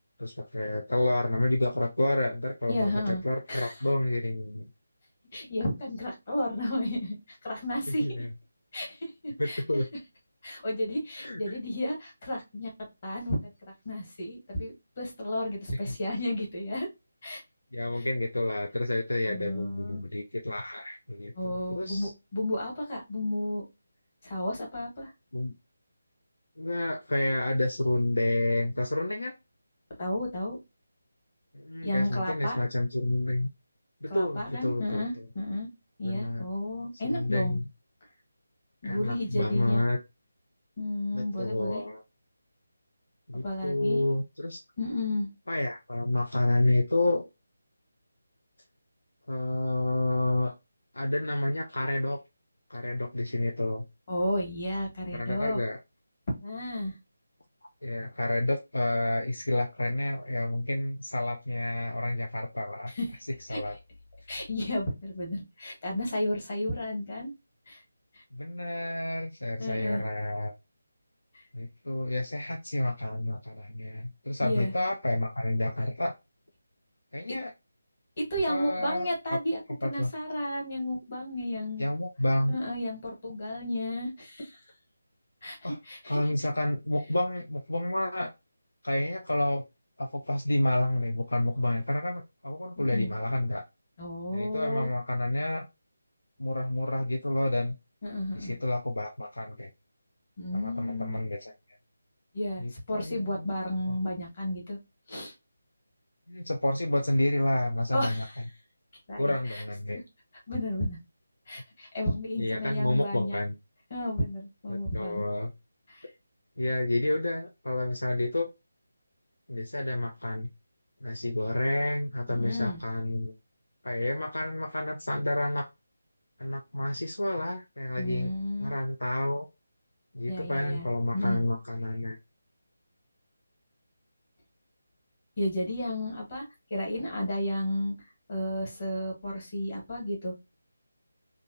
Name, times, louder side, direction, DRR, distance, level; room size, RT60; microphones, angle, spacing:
voice 1, 0.2-4.7 7.9-8.3 9.4-9.9 11.2-11.4 15.9-16.0 17.7-22.1 25.3-25.5 26.6-29.4 31.5-33.5 34.0-35.3 36.0-36.4 37.1-37.6 38.8-40.0 41.1-42.0 43.3-44.6 45.5-47.2 49.3-50.5 50.9-52.2 52.7-53.8 55.1-55.8 57.8-62.9 63.5-63.8 68.3-70.5 71.5-76.1 77.1-77.5 78.5-79.4 79.8-80.1 81.8-82.5 85.6-85.8 86.1-88.3 88.8-89.6 90.0-93.6 94.3-95.6 96.4-97.7 98.3-99.7 100.5-101.5 102.6-103.5 103.9-104.0 106.3-108.3 109.2-110.0 112.4-113.6 114.7-115.5 116.6-118.5 119.5-120.5 121.0-123.3 123.8-125.7 126.4-128.3 128.6-129.5 130.1-132.2, left 1 dB, 75° left, 4 dB, 0.5 m, -29 dB
voice 2, 2.7-3.2 3.5-3.7 5.3-8.1 8.7-9.6 10.4-12.7 13.0-13.4 13.8-16.9 17.2-17.4 18.0-18.1 19.3-20.0 21.3-23.6 24.2-25.1 30.0-30.6 31.8-32.6 34.1-35.7 36.0-37.6 38.8-39.8 40.8-41.8 43.4-44.0 44.8-45.3 54.1-55.6 56.4-56.9 62.9-63.0 63.5-63.6 64.3-67.3 67.7-67.8 68.1-68.2 69.6-70.0 74.4-74.7 78.2-81.9 82.5-84.6 85.4-86.2 92.8-93.1 94.0-94.9 98.0-98.5 100.4-101.2 102.3-104.8 105.1-105.3 107.9-108.3 109.1-109.6 110.5-111.0 111.5-113.4 113.9-115.2 115.9-116.1 122.3-122.8 128.0-128.7 130.3-130.9 131.1-131.4 135.4-136.4 136.7-137.9 138.3-140.3, left 1 dB, 40° left, -2 dB, 1.6 m, -32 dB
3.6 x 2.3 x 2.7 m, 0.23 s
figure-of-eight pair, 155°, 0 cm